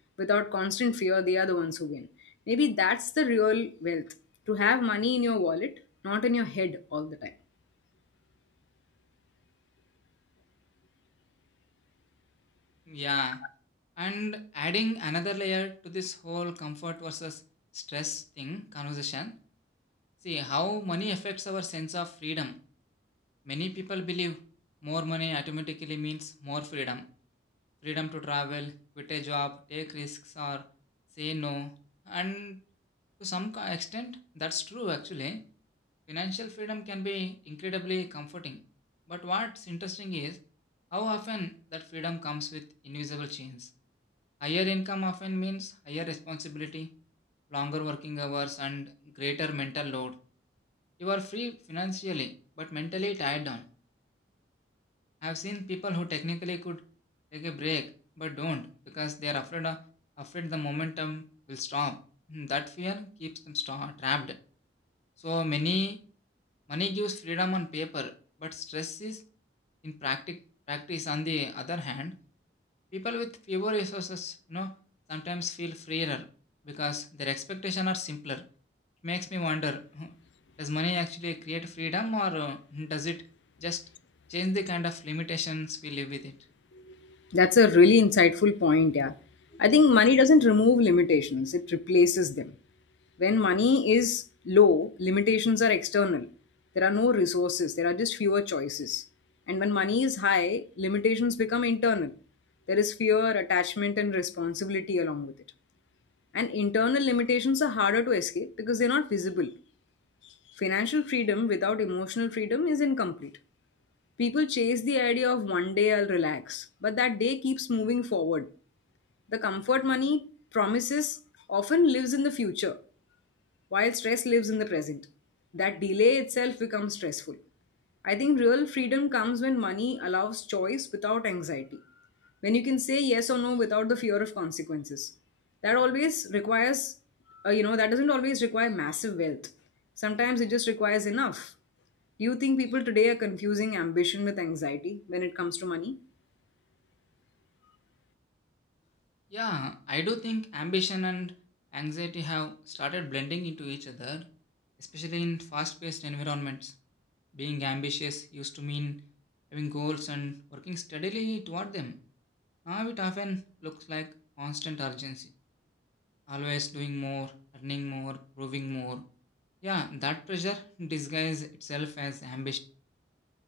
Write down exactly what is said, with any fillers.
Without constant fear, they are the ones who win. Maybe that's the real wealth, to have money in your wallet, not in your head all the time. Yeah. And adding another layer to this whole comfort versus stress thing conversation, see how money affects our sense of freedom. Many people believe more money automatically means more freedom. Freedom to travel, quit a job, take risks, or say no. And to some co- extent, that's true actually. Financial freedom can be incredibly comforting. But what's interesting is how often that freedom comes with invisible chains. Higher income often means higher responsibility, longer working hours, and greater mental load. You are free financially, but mentally tied down. I've seen people who technically could take a break but don't because they are afraid of, afraid the momentum will stop. That fear keeps them sta- trapped. So many money gives freedom on paper, but stress is in practic, practice. On the other hand, people with fewer resources, you know, sometimes feel freer because their expectations are simpler. It makes me wonder: does money actually create freedom, or uh, does it just change the kind of limitations we live with it? That's a really insightful point, yeah. I think money doesn't remove limitations, it replaces them. When money is low, limitations are external. There are no resources, there are just fewer choices. And when money is high, limitations become internal. There is fear, attachment, and responsibility along with it. And internal limitations are harder to escape because they're not visible. Financial freedom without emotional freedom is incomplete. People chase the idea of one day I'll relax, but that day keeps moving forward. The comfort money promises often lives in the future, while stress lives in the present. That delay itself becomes stressful. I think real freedom comes when money allows choice without anxiety. When you can say yes or no without the fear of consequences. That always requires, uh, you know, that doesn't always require massive wealth. Sometimes it just requires enough. Do you think people today are confusing ambition with anxiety when it comes to money? Yeah, I do think ambition and anxiety have started blending into each other, especially in fast paced environments. Being ambitious used to mean having goals and working steadily toward them. Now it often looks like constant urgency, always doing more, earning more, proving more. Yeah, that pressure disguises itself as ambition.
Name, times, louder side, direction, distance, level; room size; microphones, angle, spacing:
voice 1, 0.2-2.1 2.5-4.0 4.5-5.8 6.0-7.3 86.7-87.0 87.3-89.1 89.6-92.5 93.2-96.3 96.8-99.0 99.5-102.1 102.7-105.3 106.3-109.5 110.6-113.3 114.2-118.5 119.3-120.3 120.5-121.2 121.5-122.8 123.7-125.0 125.5-127.4 128.0-131.7 132.4-135.1 135.6-136.9 137.4-139.4 140.0-141.5 142.2-146.0, left 5 dB, 80° left, 0.5 m, -26 dB
voice 2, 12.9-13.4 14.0-17.4 17.7-19.3 20.2-22.6 23.5-24.4 24.8-27.0 27.8-30.6 31.2-31.7 32.1-32.6 33.2-35.4 36.1-38.6 39.1-40.4 40.9-43.7 44.4-46.9 47.5-50.2 51.0-53.7 55.2-56.8 57.3-57.9 58.2-59.8 60.2-62.0 62.3-64.4 65.2-66.0 66.7-68.1 68.4-69.2 69.8-70.4 70.7-72.1 72.9-74.8 75.1-76.3 76.6-78.4 79.0-80.1 80.6-83.2 83.6-83.8 84.3-86.4 89.5-89.6 149.3-151.3 151.7-154.3 154.8-156.7 157.3-159.0 159.5-162.0 162.7-164.1 164.4-165.3 166.3-169.0 169.6-172.6, left 3 dB, 35° left, 0.7 m, -34 dB
6.8 x 6.1 x 4.8 m
head